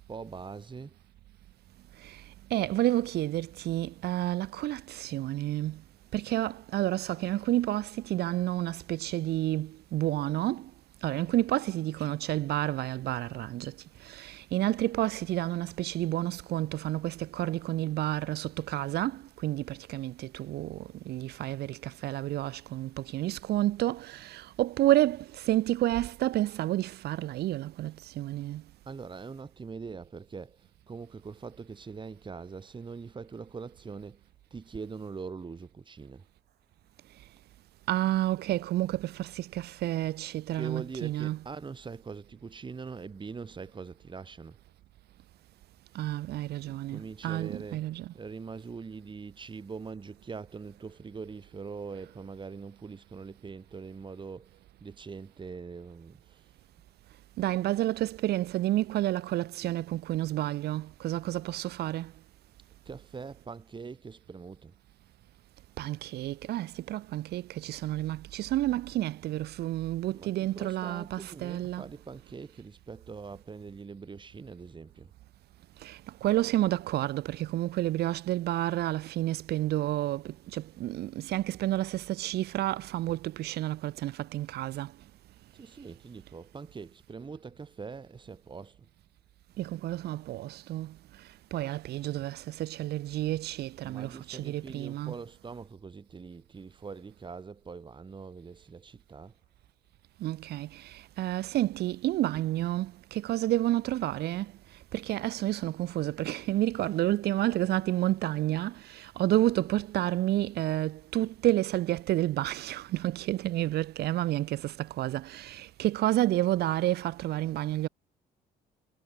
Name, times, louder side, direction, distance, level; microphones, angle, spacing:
voice 1, 0.1-1.0 28.9-34.2 34.5-36.3 40.5-44.6 46.7-47.8 48.1-56.6 62.8-64.7 70.1-75.1 85.5-88.9 93.8-99.4, right 5 dB, 30° right, 7.9 m, -43 dB
voice 2, 2.0-5.8 6.1-10.7 11.0-28.6 37.9-41.4 45.9-48.0 57.4-62.1 65.8-71.8 75.8-84.9 89.6-95.1 100.2-104.5 104.9-117.9, right 15 dB, 70° right, 2.4 m, -30 dB
cardioid pair, 110°, 17 cm